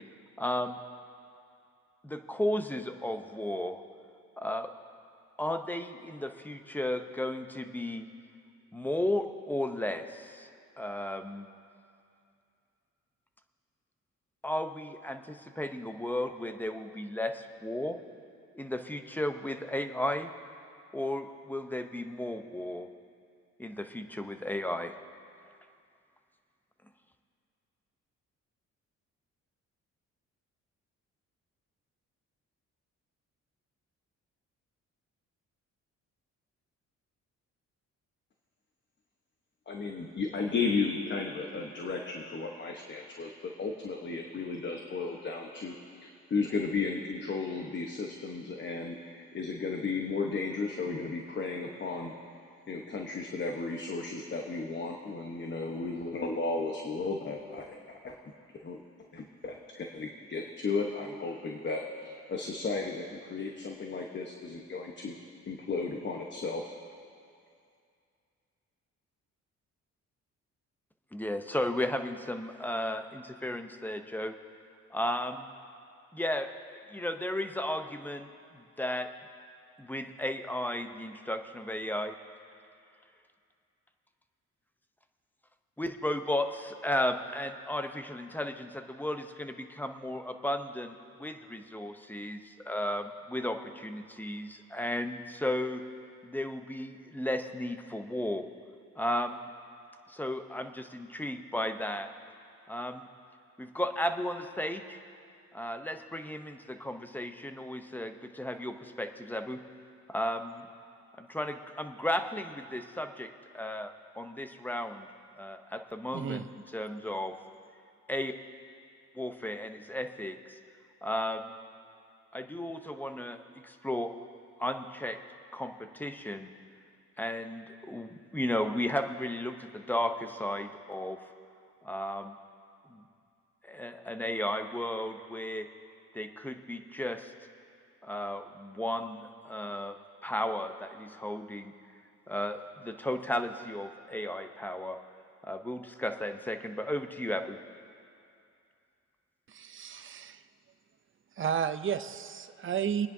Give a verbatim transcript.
Um, the causes of war, uh, are they in the future going to be more or less? Um, are we anticipating a world where there will be less war in the future with A I, or will there be more war in the future with A I? I mean, I gave you kind of a, a direction for what my stance was, but ultimately it really does boil down to who's going to be in control of these systems, and is it going to be more dangerous? Are we going to be preying upon, you know, countries that have resources that we want when, you know, we live in a lawless world? I, I, I don't think that's going to get to it. I'm hoping that a society that can create something like this isn't going to implode upon itself. Yeah, sorry, we're having some uh, interference there, Joe. Um, yeah, you know, there is an argument that with A I, the introduction of A I, with robots um, and artificial intelligence, that the world is going to become more abundant with resources, uh, with opportunities, and so there will be less need for war. Um, So I'm just intrigued by that. Um, we've got Abu on the stage. Uh, let's bring him into the conversation. Always uh, good to have your perspectives, Abu. Um, I'm trying to. I'm grappling with this subject uh, on this round uh, at the moment mm-hmm. in terms of A I warfare and its ethics. Um, I do also want to explore unchecked competition. And, you know, we haven't really looked at the darker side of um, an A I world where there could be just uh, one uh, power that is holding uh, the totality of A I power. Uh, we'll discuss that in a second, but over to you, Abu. Uh, yes, I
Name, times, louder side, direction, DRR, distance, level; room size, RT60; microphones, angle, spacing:
voice 1, 0.4-0.8 2.0-3.8 4.4-4.7 5.4-8.1 8.7-10.5 10.8-11.5 14.4-18.0 18.5-20.3 20.9-22.9 23.6-24.9 71.1-74.3 74.9-75.5 76.1-79.1 79.8-82.1 85.8-90.9 91.2-95.8 96.2-98.5 99.0-99.5 100.1-102.1 102.7-103.0 103.6-105.0 105.5-109.6 110.1-110.6 111.2-115.1 115.4-116.4 116.7-117.4 118.1-118.3 119.1-120.6 121.0-121.5 122.3-124.1 124.6-125.2 125.5-126.5 127.2-131.2 131.8-132.3 132.9-133.0 133.6-135.7 136.1-137.3 138.0-140.0 140.2-141.7 142.3-145.0 145.4-147.6, left 1 dB, 5° left, 7 dB, 0.7 m, -34 dB
voice 2, 39.7-45.7 46.0-52.1 52.7-58.2 58.6-58.8 59.1-65.2 65.4-66.6, left 4 dB, 40° left, 1 dB, 1.1 m, -34 dB
voice 3, 116.1-116.4 149.5-150.4 151.4-153.1, right 8 dB, 40° right, 11 dB, 0.6 m, -32 dB
28.0 x 10.0 x 2.7 m, 2.4 s
cardioid pair, 90°, 30 cm